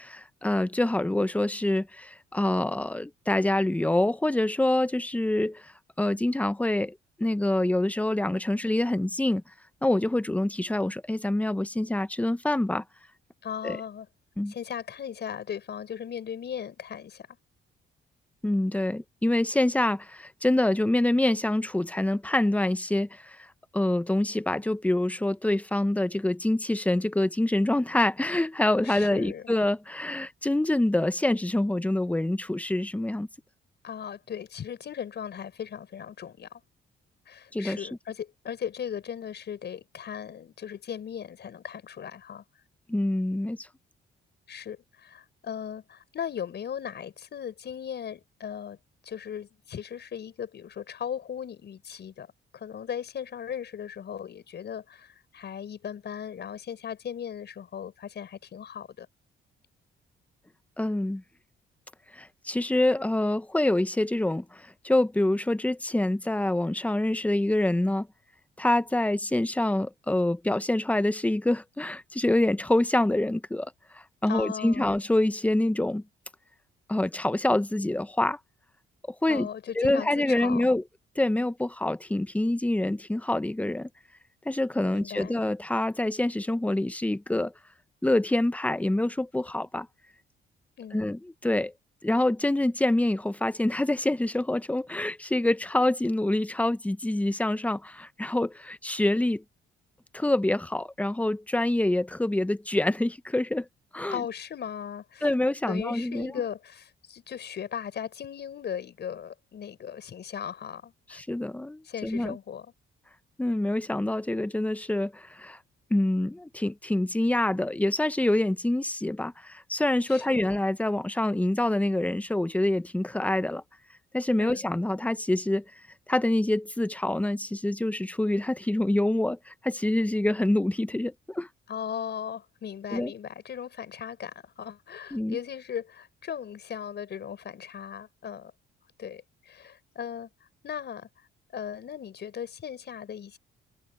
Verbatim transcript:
呃，最好如果说是，呃，大家旅游，或者说就是，呃，经常会那个有的时候两个城市离得很近，那我就会主动提出来，我说：“哎，咱们要不线下吃顿饭吧。”对，哦，嗯。线下看一下对方，就是面对面看一下。嗯，对，因为线下真的就面对面相处才能判断一些，呃，东西吧。就比如说对方的这个精气神、这个精神状态，还有他的一是。个真正的现实生活中的为人处事是什么样子的。啊，对，其实精神状态非常非常重要。是的是是，的。而且而且这个真的是得看就是见面才能看出来哈。嗯，没错。是。呃，那有没有哪一次经验，呃，就是其实是一个比如说超乎你预期的，可能在线上认识的时候也觉得还一般般，然后线下见面的时候发现还挺好的？嗯。其实，呃，会有一些这种就比如说之前在网上认识的一个人呢，他在线上，呃，表现出来的是一个就是有点抽象的人格。然后经哦。常说一些那种，呃，嘲笑自己的话。我会哦，就觉得他经常自这个人没有嘲。对，没有不好，挺平易近人，挺好的一个人。但是可能明白。觉得他在现实生活里是一个乐天派，也没有说不好吧。嗯。嗯，对。然后真正见面以后发现他在现实生活中是一个超级努力、超级积极向上，然后学历特别好，然后专业也特别地卷的一个人。哦，是吗？对，没有想到等于是这样。是一个就就学霸加精英的一个那个形象哈，是的，现实真的。生活。嗯，没有想到这个真的是，嗯，挺挺惊讶的，也算是有点惊喜吧。虽然说他原是。来在网上营造的那个人设，我觉得也挺可爱的了。但是没有嗯。想到他其实他的那些自嘲呢，其实就是出于他的一种幽默，他其实是一个很努力的人。哦，明是的。白明白，这种反差感哈，尤嗯。其是正向的这种反差，呃，对。呃，那呃，那你觉得线下的一些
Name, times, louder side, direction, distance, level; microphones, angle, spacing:
voice 1, 0.0-5.7 6.0-9.4 9.8-12.8 13.6-13.8 14.4-14.5 18.4-23.5 23.7-33.3 37.5-37.9 42.9-43.7 60.8-61.2 62.1-68.1 68.6-76.0 76.9-78.4 79.2-79.5 79.7-80.8 81.2-83.9 84.4-87.5 88.0-89.9 90.9-91.7 92.0-99.4 100.1-103.7 103.9-104.2 105.2-106.3 111.1-112.4 113.4-115.6 115.9-123.6 124.1-125.6 126.1-131.5 132.9-133.1 135.1-135.4, left 1 dB, 5° left, 0.9 m, -26 dB
voice 2, 13.4-14.1 14.5-17.3 28.8-29.5 33.8-36.6 37.3-42.4 44.5-48.8 49.0-52.3 52.5-59.1 74.3-74.9 79.3-80.8 84.9-85.4 90.8-91.0 104.1-105.3 105.7-111.2 111.8-112.7 120.1-120.5 124.4-124.6 131.7-138.5 139.0-140.3 140.6-141.1 141.5-143.4, left 8 dB, 60° left, 6.9 m, -37 dB
cardioid pair, 90°, 20 cm